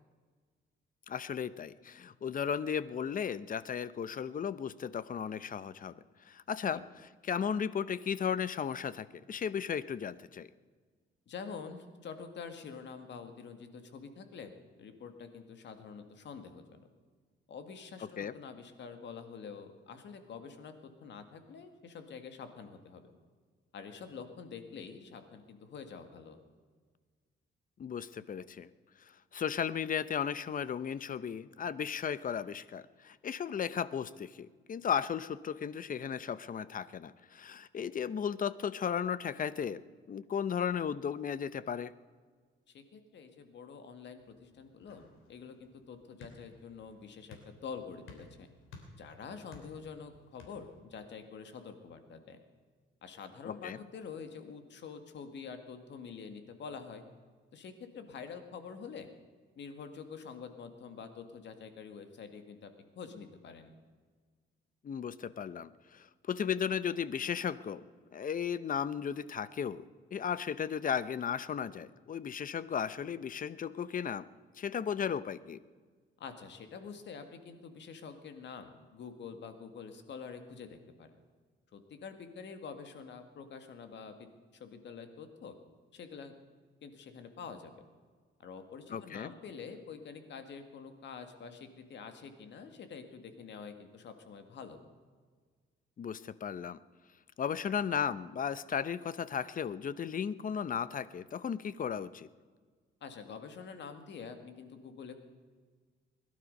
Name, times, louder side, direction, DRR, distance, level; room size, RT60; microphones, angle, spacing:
voice 1, 1.1-5.9 6.2-6.8 7.2-10.5 18.2-18.3 27.8-28.7 29.3-39.8 40.1-41.9 53.5-53.8 64.8-67.8 68.1-69.8 70.1-74.3 74.6-75.6 88.9-89.3 96.0-96.8 97.4-102.3, left 7 dB, 45° left, 16 dB, 0.7 m, -35 dB
voice 2, 11.3-14.5 14.8-16.9 17.5-23.1 23.7-26.4 42.7-48.5 49.0-52.4 53.0-57.1 57.5-59.1 59.6-63.7 76.2-81.1 81.7-85.6 85.9-86.3 86.8-87.7 88.4-94.8 103.0-105.2, left 6 dB, 65° left, 7 dB, 1.9 m, -47 dB
sound 1, 44.2-50.8, left 3 dB, 90° left, 3.1 m, -56 dB
21.0 x 12.0 x 5.4 m, 1.5 s
cardioid pair, 90°, 20 cm